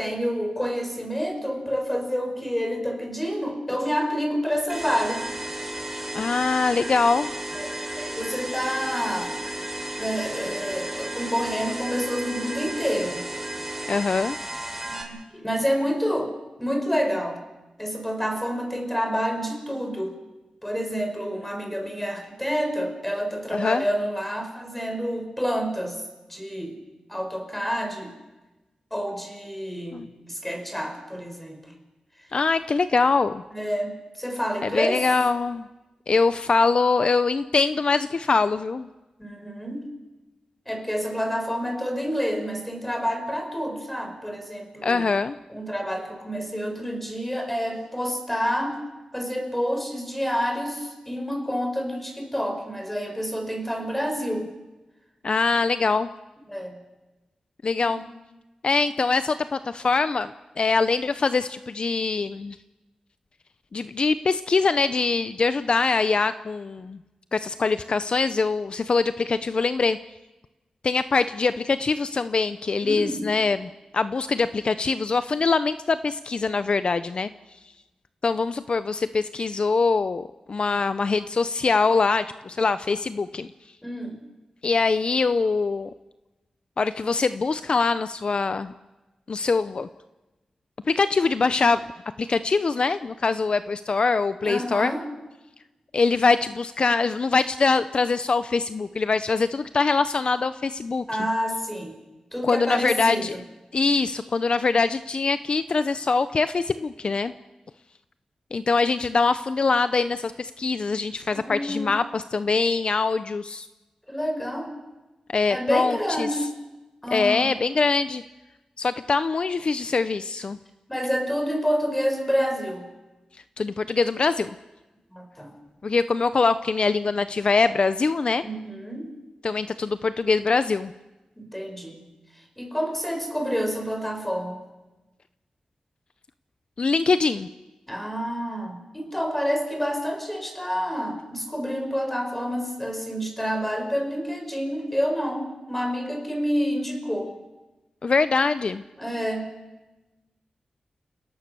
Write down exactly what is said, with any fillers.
tenho conhecimento para fazer o que ele está pedindo, eu me aplico para essa vaga. Ah, legal. Você está é, é, concorrendo com pessoas do mundo inteiro. Uhum. Mas é muito, muito legal. Essa plataforma tem trabalho de tudo. Por exemplo, uma amiga minha arquiteta, ela está trabalhando uhum. lá fazendo plantas de AutoCAD ou de SketchUp, por exemplo. Ai, que legal. É, você fala inglês? É bem legal. Eu falo, eu entendo mais do que falo, viu? Uhum. É porque essa plataforma é toda em inglês, mas tem trabalho para tudo, sabe? Por exemplo, uhum. um trabalho que eu comecei outro dia é postar, fazer posts diários em uma conta do TikTok, mas aí a pessoa tem que estar no Brasil. Ah, legal. É. Legal. É, então, essa outra plataforma, é, além de eu fazer esse tipo de, de, de pesquisa, né, de, de ajudar a I A com, com essas qualificações, eu, você falou de aplicativo, eu lembrei. Tem a parte de aplicativos também, que eles, uhum. né, a busca de aplicativos, o afunilamento da pesquisa, na verdade, né? Então, vamos supor, você pesquisou uma, uma rede social lá, tipo, sei lá, Facebook. Uhum. E aí, o, a hora que você busca lá na sua, no seu aplicativo de baixar aplicativos, né? No caso, o Apple Store ou o Play uhum. Store. Ele vai te buscar, não vai te trazer só o Facebook, ele vai te trazer tudo que está relacionado ao Facebook. Ah, sim. Tudo quando, que é na verdade, isso, quando na verdade tinha que trazer só o que é Facebook, né? Então, a gente dá uma funilada aí nessas pesquisas, a gente faz a parte hum. de mapas também, áudios. Que legal. É, é prompts. Uhum. É, bem grande. Só que tá muito difícil o serviço. Mas é tudo em português do Brasil? Tudo em português do Brasil. Ah, tá. Porque como eu coloco que minha língua nativa é Brasil, né? Uhum. Então entra tudo português Brasil. Entendi. E como que você descobriu essa plataforma? No LinkedIn. Ah, então parece que bastante gente está descobrindo plataformas assim de trabalho pelo LinkedIn. Eu não. Uma amiga que me indicou. Verdade. É.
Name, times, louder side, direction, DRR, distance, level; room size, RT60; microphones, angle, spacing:
voice 1, 0.0-5.2 7.5-9.3 10.0-13.2 14.8-17.4 17.8-20.1 20.6-26.0 26.3-26.8 27.1-28.1 28.9-31.7 33.5-35.1 39.2-39.9 40.7-45.0 45.5-48.8 49.1-54.5 56.5-56.8 57.8-58.1 72.8-73.2 83.8-84.2 94.4-95.1 101.1-102.0 102.3-103.4 111.3-111.9 114.1-114.7 115.5-116.5 117.0-117.5 120.9-122.8 125.1-125.5 128.4-129.1 131.4-132.0 132.6-134.6 137.9-147.3 149.0-149.5, equal, 10° left, 4 dB, 5.1 m, -28 dB
sound 1, 4.7-15.0, right 1 dB, 10° right, 5.7 m, -33 dB
voice 2, 6.1-7.3 13.9-14.4 23.5-23.8 29.9-30.1 32.3-33.4 34.7-35.7 36.1-38.9 44.8-45.4 55.2-56.1 57.6-58.0 58.6-60.3 60.6-62.6 63.7-67.0 67.3-70.0 70.8-77.3 78.2-83.5 84.6-85.9 86.8-88.7 89.3-89.9 90.9-91.8 92.2-94.9 95.9-101.0 102.4-103.4 103.7-107.3 108.5-113.7 115.3-116.3 117.1-118.2 118.8-120.6 123.6-124.5 125.8-128.4 129.4-130.9 136.8-137.5 148.0-148.8, left 4 dB, 55° left, 12 dB, 0.6 m, -23 dB
29.5 x 17.5 x 6.9 m, 1.1 s
wide cardioid pair, 90°, 2 cm